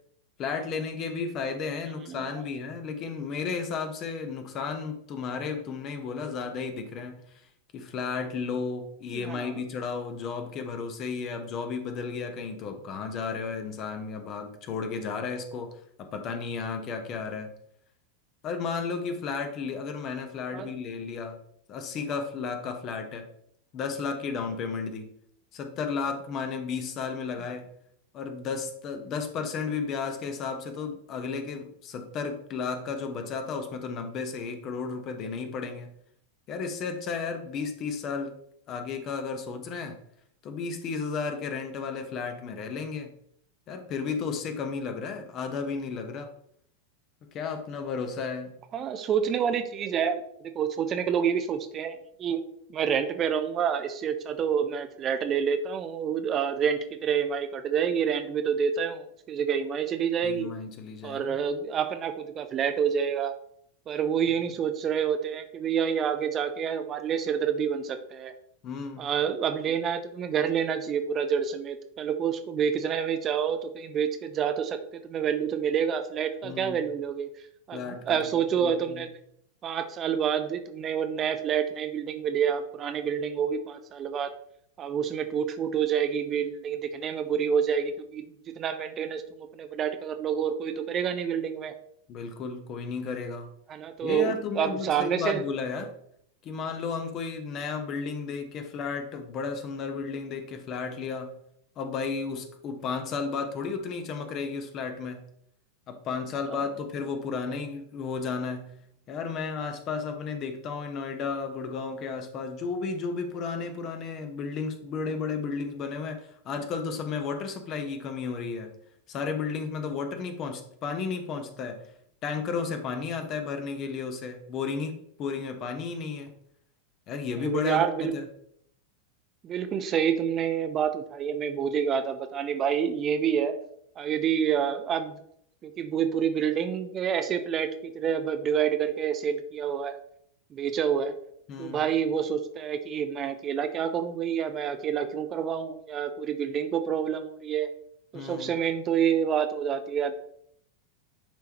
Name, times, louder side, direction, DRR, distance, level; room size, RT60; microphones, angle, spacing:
voice 1, 0.4-7.2 7.7-15.7 16.0-17.5 18.4-21.4 21.7-23.3 23.7-25.1 25.5-27.7 28.1-35.9 36.5-38.3 38.7-40.0 40.4-43.1 43.7-46.3 47.3-48.5 60.2-61.4 68.6-69.1 76.4-76.8 77.7-78.2 78.6-79.0 92.1-93.5 94.0-95.9 96.4-101.3 101.8-105.2 105.9-108.7 109.1-118.7 119.1-121.8 122.2-126.3 127.1-128.2 141.5-141.8 148.1-148.6, left 5 dB, 35° left, 7 dB, 0.9 m, -33 dB
voice 2, 9.1-9.5 20.5-20.7 48.7-52.4 52.7-60.5 61.0-63.3 63.9-68.3 69.0-74.8 75.0-77.3 77.7-79.1 79.6-84.3 84.8-88.2 88.6-91.7 93.7-95.4 106.5-106.6 127.4-128.1 129.4-133.6 134.0-135.2 135.6-140.0 140.5-141.2 141.6-147.7 148.1-150.1, right 8 dB, 30° right, 8 dB, 0.5 m, -28 dB
10.0 x 3.5 x 2.9 m, 0.69 s
figure-of-eight pair, 90°, 0 cm